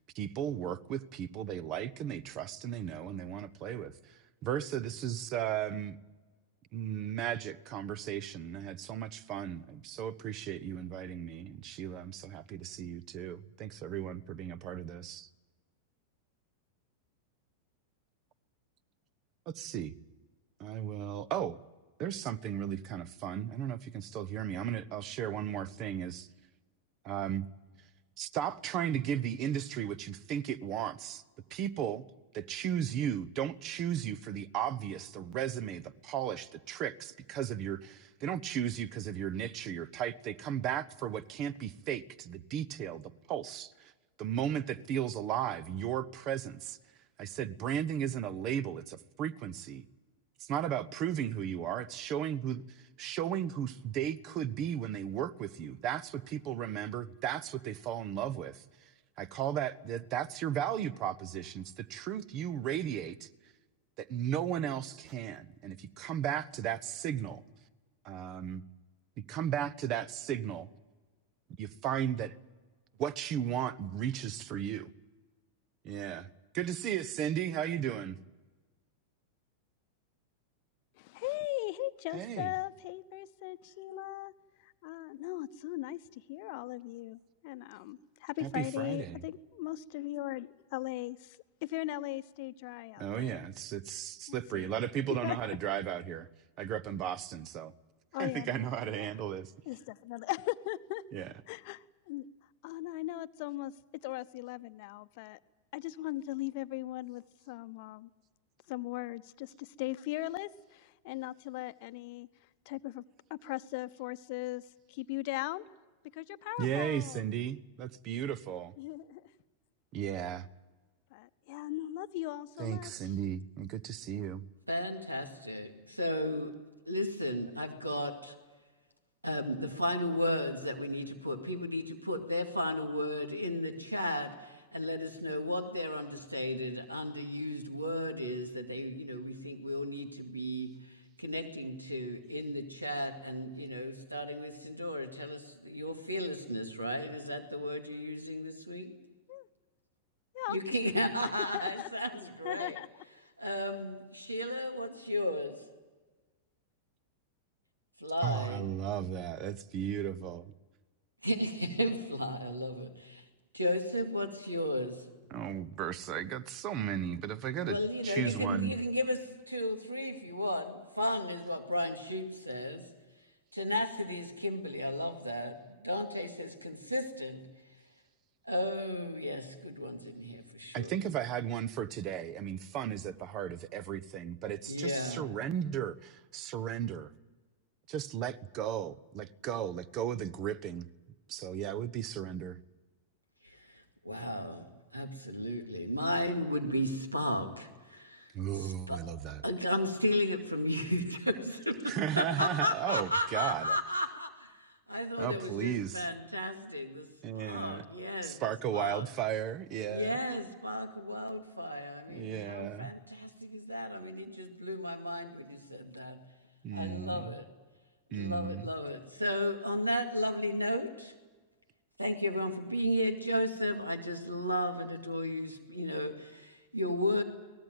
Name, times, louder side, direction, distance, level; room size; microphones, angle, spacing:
voice 1, 0.1-6.0 6.7-15.3 19.5-19.9 20.6-21.6 22.0-26.3 27.0-27.5 28.2-31.2 31.5-32.0 32.3-43.9 44.2-46.8 47.2-49.8 50.4-52.6 53.0-58.6 59.2-63.3 64.0-67.4 68.0-68.6 69.3-70.7 71.6-72.4 73.0-74.9 75.8-76.3 76.5-78.2 82.1-82.5 88.4-89.2 93.0-96.3 96.6-97.7 98.2-99.5 101.1-101.3 116.6-118.7 119.9-120.5 122.6-124.4 158.2-160.5 165.3-167.8 168.0-168.7 180.7-187.1 187.9-190.8 191.3-192.6 198.3-199.4 201.8-203.8 205.2-206.1 207.2-207.8 208.2-210.2 212.1-212.9 216.6-217.3 218.1-218.7, right 10 dB, 40° right, 1.1 m, -35 dB
voice 2, 81.0-84.3 84.6-93.5 94.3-94.7 95.2-95.4 98.1-99.1 99.7-101.0 101.5-102.2 102.6-103.7 104.0-105.4 105.7-108.1 108.7-112.3 112.7-113.0 113.3-114.6 114.9-115.6 116.1-117.2 118.8-119.2 121.1-122.9 149.3-149.5 150.3-150.6 151.5-151.9 152.2-152.9, left 17 dB, 50° left, 0.9 m, -39 dB
voice 3, 124.7-126.5 126.9-128.3 129.2-140.7 141.2-148.9 150.5-152.8 153.4-155.6 158.0-158.7 161.2-163.2 163.5-165.0 167.6-172.9 173.5-177.4 178.5-180.9 184.7-185.3 193.4-193.6 194.0-194.7 194.9-198.3 198.6-199.0 199.4-204.5 204.9-207.1 207.4-208.4 208.7-209.1 209.9-216.2 216.7-217.4 218.1-221.1 222.0-227.2, left 1 dB, 90° right, 2.3 m, -34 dB
23.5 x 19.0 x 9.2 m
figure-of-eight pair, 90°, 0 cm